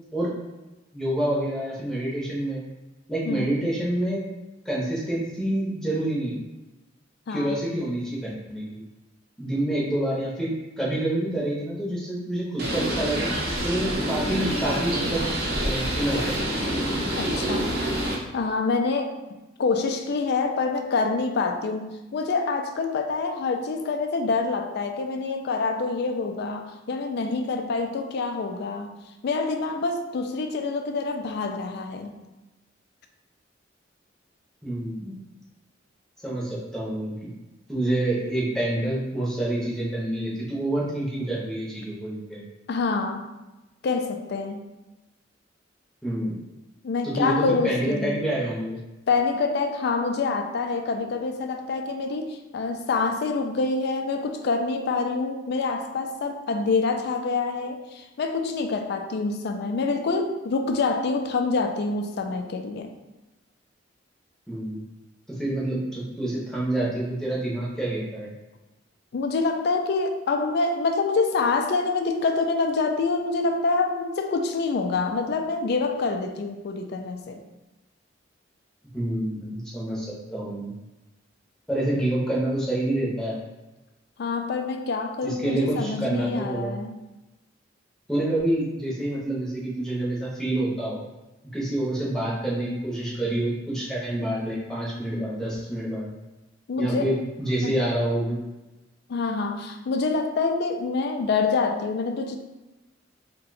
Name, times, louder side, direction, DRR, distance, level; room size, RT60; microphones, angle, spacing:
voice 1, 0.9-2.6 3.1-4.2 4.6-6.4 7.3-8.8 9.4-13.3 13.6-15.3 15.6-16.3 34.6-35.1 36.2-37.3 37.7-42.4 46.0-46.4 47.0-48.8 64.5-64.8 65.3-68.3 78.9-80.7 81.7-83.4 85.2-86.7 88.1-91.0 91.5-96.1 96.8-98.4, right 1 dB, 5° left, -6 dB, 0.7 m, -27 dB
Bird, 12.6-18.1, right 1 dB, 55° right, 0.7 m, -26 dB
voice 2, 17.2-17.7 18.3-19.2 19.6-28.9 29.2-32.2 42.7-43.3 43.8-44.6 46.8-48.3 49.1-62.9 69.1-77.4 84.2-87.0 96.7-97.1 97.6-97.7 99.1-102.4, left 4 dB, 60° left, 5 dB, 0.3 m, -26 dB
2.7 x 2.2 x 3.9 m, 1.0 s
head